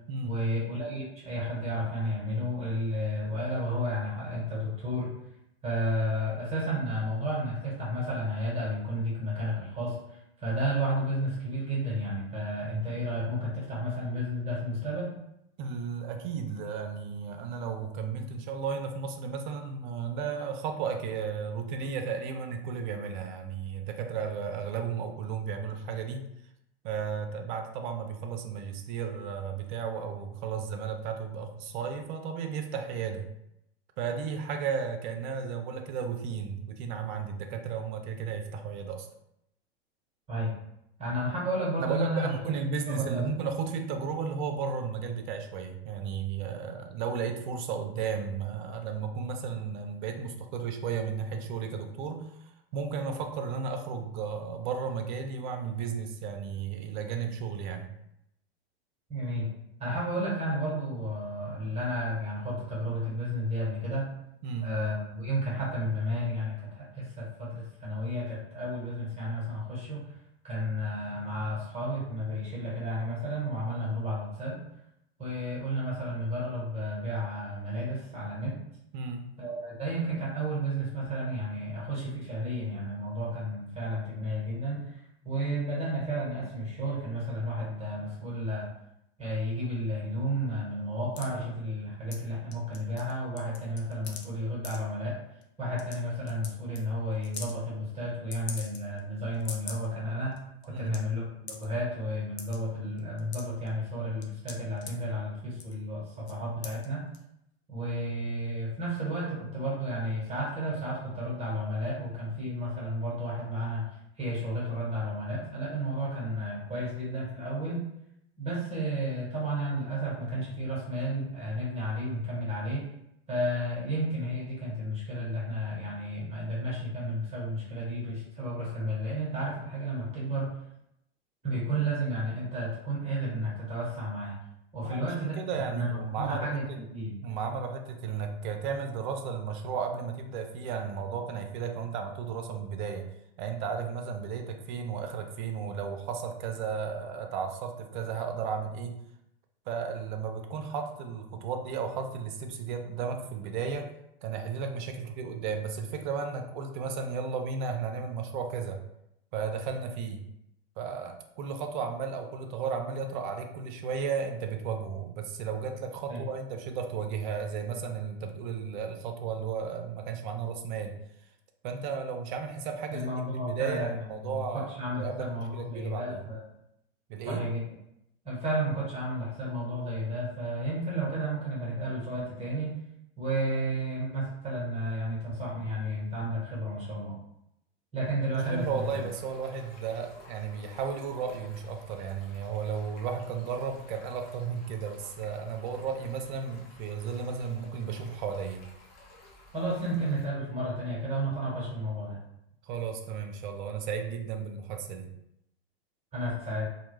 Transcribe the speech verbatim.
مم. وقليل مش اي حد يعرف يعني يعمله ال- والا وهو يعني ح- انت دكتور. فاساسا موضوع انك تفتح مثلا عياده او يكون ليك مكانك الخاص، فده لوحده بيزنس كبير جدا يعني. فانت ايه رايك، ممكن تفتح مثلا البيزنس ده في المستقبل؟ الأكيد يعني أنا لو كملت إن شاء الله هنا في مصر مثلا، آه، ده خطوة أك- روتينية تقريبا الكل بيعملها، يعني الدكاترة أغ- أغلبهم أو كلهم بيعملوا الحاجة دي. آه، بعد طبعا ما بيخلص الماجستير آه، بتاعه أو يخلص الزمالة بتاعته يبقى أخصائي، فطبيعي بيفتح عيادة. فدي حاجة كأنها زي ما بقول لك كده روتين روتين عام عند الدكاترة، هم كده كده هيفتحوا عيادة أصلا. صحيح. يعني انا حابب اقول لك انا برضو بقول ان لك بقى انا ممكن البيزنس اللي ممكن اخد فيه التجربه اللي هو بره المجال بتاعي شويه، يعني آه، لو لقيت فرصه قدام آه، لما اكون مثلا بقيت مستقر شويه من ناحيه شغلي كدكتور، ممكن أنا افكر ان انا اخرج بره مجالي واعمل بيزنس يعني الى جانب شغلي يعني. جميل. انا حابب اقول لك يعني برضو آه، اللي انا يعني خدت تجربه البيزنس دي قبل كده. امم. آه، ويمكن حتى من زمان يعني، كانت لسه في فتره الثانويه، كانت اول بيزنس يعني مثلا اخشه. كان آه، مع اصحابي، كنا زي شله كده يعني مثلا، وعملنا جروب على الواتساب، وقلنا مثلا نجرب آه، بيع آه، ملابس على النت. امم. ده يمكن كان أول بيزنس مثلا يعني أخش فيه فعليا، يعني الموضوع كان فعلا في دماغي جدا. وبدأنا فعلا نقسم الشغل. كان مثلا واحد مسؤول آه، يجيب الهدوم من المواقع، يشوف الحاجات اللي احنا ممكن نبيعها، وواحد تاني مثلا مسؤول يرد على العملاء، واحد تاني مثلا مسؤول ان هو يظبط البوستات ويعمل ال- الديزاين، واللي هو كان انا كنت امم. بنعمل له اللوجوهات، وبنظبط ال... بنظبط يعني صور البوستات اللي هتنزل على الفيس والصفحات بتاعتنا. وفي نفس الوقت كنت برضو يعني ساعات كده وساعات كنت أرد على العملاء، وكان في مثلا برضو واحد معانا هي شغلته الرد على العملاء. فلا الموضوع كان كويس جدا في الأول. بس آه، طبعا يعني للأسف ما كانش فيه رأس مال آه، نبني عليه ونكمل عليه. فيمكن هي دي كانت المشكلة اللي احنا يعني ما قدرناش نكمل بسبب المشكلة دي، بسبب رأس المال. لأن انت عارف الحاجة لما بتكبر بيكون لازم يعني انت تكون قادر انك تتوسع معاها. وفي الوقت علشان ده كده احنا كنا يعني هم محتاجين عملوا حاجة حتة جدية. هم عملوا حتة إنك تعمل دراسة للمشروع قبل ما تبدأ فيه، يعني الموضوع كان هيفيدك لو أنت عملته دراسة من البداية، يعني أنت عارف مثلا بدايتك فين وآخرك فين، ولو حصل كذا اتعثرت في كذا هقدر أعمل إيه. فلما بتكون حاطط الخطوات دي أو حاطط الستبس دي قدامك في البداية، كان هيحل لك مشاكل كتير قدام. بس الفكرة بقى إنك قلت مثلا يلا بينا إحنا هنعمل مشروع كذا، فدخلنا فيه. فكل خطوة عمال أو كل تغير عمال يطرأ عليك كل شوية أنت بتواجهه. بس لو جات لك خطوة أنت مش هتقدر تواجهها، زي مثلا اللي أنت بتقول ال- الخطوة اللي هو ما كانش معانا رأس مال، فأنت لو مش عامل حساب حاجة زي دي من الموضوع البداية فعلا يعني ما الموضوع كنتش عامل حساب هيقابلك مشكلة موضوع كبيرة زي ده. بعدين. صحيح بالإيه؟ جدا. فعلا ما كنتش عامل حساب موضوع زي ده. فيمكن لو كده ممكن نبقى نتقابل في وقت تاني، ومثلا يعني تنصحني، يعني انت عندك خبرة ما شاء الله. لكن مش دلوقتي انا خبرة لازم والله، اسيبك. بس هو الواحد ده يعني بيحاول يقول رأيه مش أكتر، يعني هو لو الواحد كان جرب كان قال أكتر من كده، بس أنا بقول رأيي مثلا في ظل مثلا ممكن بشوفه حواليا. خلاص، يمكن نتقابل في مرة تانية كده ونتناقش في الموضوع ده. خلاص تمام إن شاء الله، أنا سعيد جدا بالمحادثة دي. انا سعيد.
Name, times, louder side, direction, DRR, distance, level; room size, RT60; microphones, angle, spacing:
voice 1, 0.2-5.1 5.6-15.2 40.3-40.5 41.0-42.3 42.9-43.3 59.1-59.5 59.8-64.1 64.6-70.2 70.4-74.6 75.2-78.5 79.4-88.7 89.2-95.1 95.6-100.3 100.6-107.0 107.7-113.8 114.2-117.8 118.4-122.8 123.3-130.5 131.4-134.3 134.7-135.4 135.7-137.1 166.1-166.2 172.9-174.0 174.2-176.4 177.2-177.6 178.2-182.7 183.2-187.2 187.9-189.0 199.5-202.2 206.1-206.7, equal, 20° right, -5 dB, 1.1 m, -32 dB
voice 2, 15.6-26.3 26.8-33.3 34.0-39.1 41.8-52.3 52.7-57.9 64.4-64.7 78.9-79.3 100.7-101.0 134.8-136.8 137.2-143.1 143.4-149.0 149.7-153.9 154.2-158.8 159.3-160.2 160.8-171.0 171.6-176.2 177.1-177.4 188.2-198.6 202.6-205.1, right 6 dB, 50° right, 5 dB, 0.5 m, -34 dB
sound 1, 91.2-91.3 92.1-92.2 92.5-93.1 93.4-94.3 94.6-94.8 95.4-95.5 95.8-95.9 96.3-96.5 96.8-96.9 97.2-97.5 98.3-99.0 99.3-99.9 100.3-100.4 100.6-101.0 101.5-101.7 102.4-102.6 103.0-103.7 104.2-104.9 105.5-105.8 106.3-106.4 106.6-106.9 107.1-107.2, left 5 dB, 90° left, 0.5 m, -41 dB
Stream, 188.4-200.3, left 1 dB, 30° left, 0.7 m, -54 dB
2.2 x 2.2 x 3.0 m, 0.80 s
hypercardioid pair, 95°, 31 cm